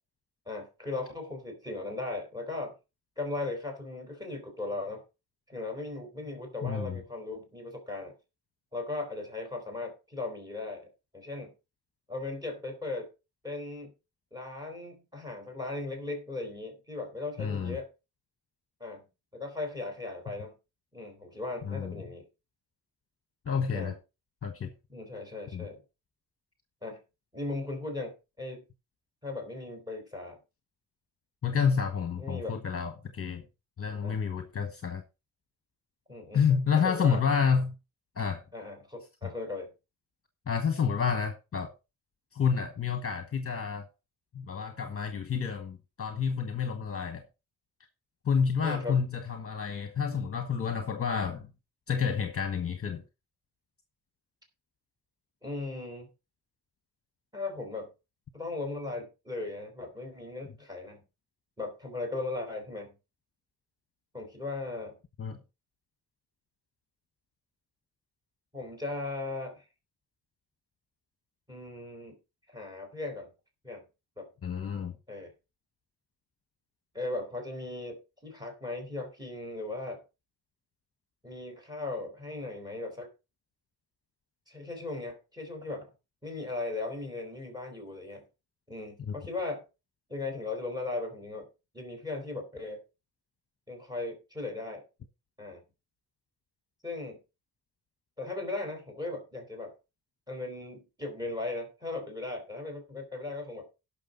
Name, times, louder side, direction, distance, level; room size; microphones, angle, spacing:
voice 1, 0.5-2.8 3.2-5.0 5.5-8.2 8.7-11.5 12.1-13.1 13.4-13.9 14.3-17.9 18.8-19.0 19.3-20.5 20.9-22.3 23.7-24.0 24.9-25.8 26.8-27.0 27.3-28.6 29.2-30.4 32.2-32.6 33.9-34.2 36.1-37.2 38.5-39.7 48.6-49.0 55.4-56.1 57.3-57.9 58.3-61.0 61.6-62.9 64.1-65.0 68.5-69.7 71.5-72.2 72.5-73.3 73.6-73.8 74.2-74.3 75.1-75.3 76.9-80.0 81.2-83.1 84.5-85.9 86.2-88.2 88.7-89.6 90.1-91.5 91.7-92.8 93.7-94.8 95.4-95.6 96.8-97.2 98.2-99.7 100.3-103.7, left 2 dB, 10° right, 4.3 m, -37 dB
voice 2, 6.6-7.0 17.4-17.8 21.6-21.9 23.5-23.9 24.4-24.7 25.5-25.7 31.4-33.4 33.8-35.0 36.3-37.7 38.1-38.4 40.5-41.7 42.3-43.9 44.3-47.2 48.2-51.5 51.9-53.0 65.2-65.4 74.4-74.9 89.1-89.2, left 6 dB, 35° left, 1.3 m, -29 dB
17.0 x 6.2 x 3.9 m
wide cardioid pair, 150°, 39 cm